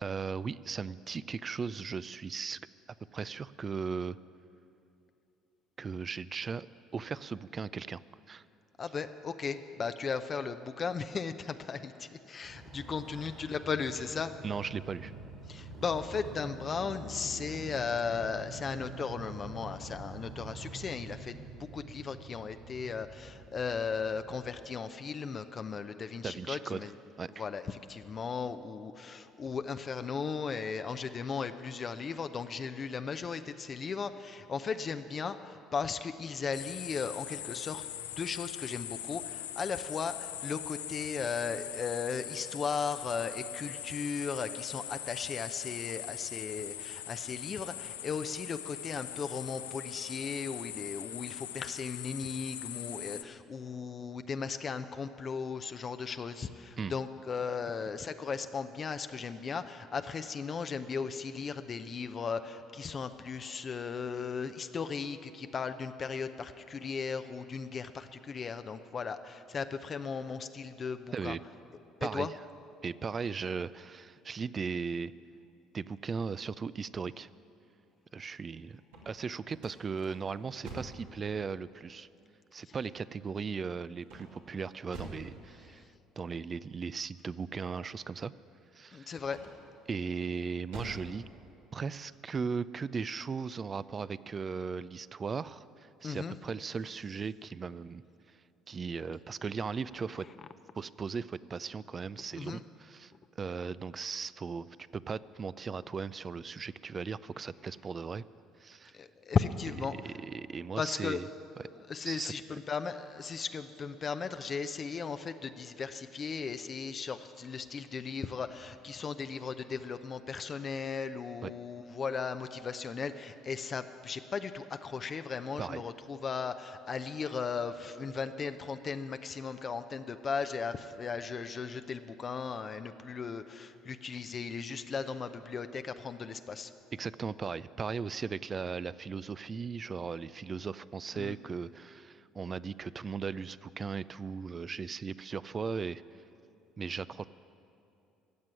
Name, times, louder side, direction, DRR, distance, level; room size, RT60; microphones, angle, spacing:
voice 1, 0.0-2.6 3.1-4.2 5.8-6.7 6.9-8.0 8.3-8.4 14.4-15.1 26.2-26.9 27.2-27.4 56.8-56.9 71.1-71.4 72.0-72.3 72.8-75.1 75.7-77.3 78.1-78.8 79.1-82.1 82.5-85.8 86.2-88.3 88.7-89.1 89.9-91.2 91.7-98.0 98.7-100.3 100.7-103.1 103.4-104.7 104.9-108.2 108.6-109.0 109.9-111.2 111.6-111.7 112.0-112.6 121.4-121.5 125.6-125.8 137.0-146.0 146.8-147.3, right 5 dB, 35° right, 18 dB, 0.4 m, -37 dB
voice 2, 8.8-14.3 15.5-27.0 27.4-37.9 38.2-71.4 72.1-72.3 88.9-89.4 96.0-96.4 102.4-102.6 108.9-109.9 110.8-111.2 111.9-136.7 141.2-141.3, left 5 dB, 40° left, 9 dB, 0.6 m, -36 dB
Motorcycle, 12.4-24.6, right 3 dB, 60° right, 3.7 m, -47 dB
sound 1, 36.5-53.2, left 12 dB, 90° left, 0.4 m, -41 dB
sound 2, 78.8-81.1 84.0-85.3 89.2-89.8 90.3-91.1, right 2 dB, 85° right, 2.6 m, -46 dB
15.0 x 7.5 x 9.6 m, 2.7 s
hypercardioid pair, 65°, 0 cm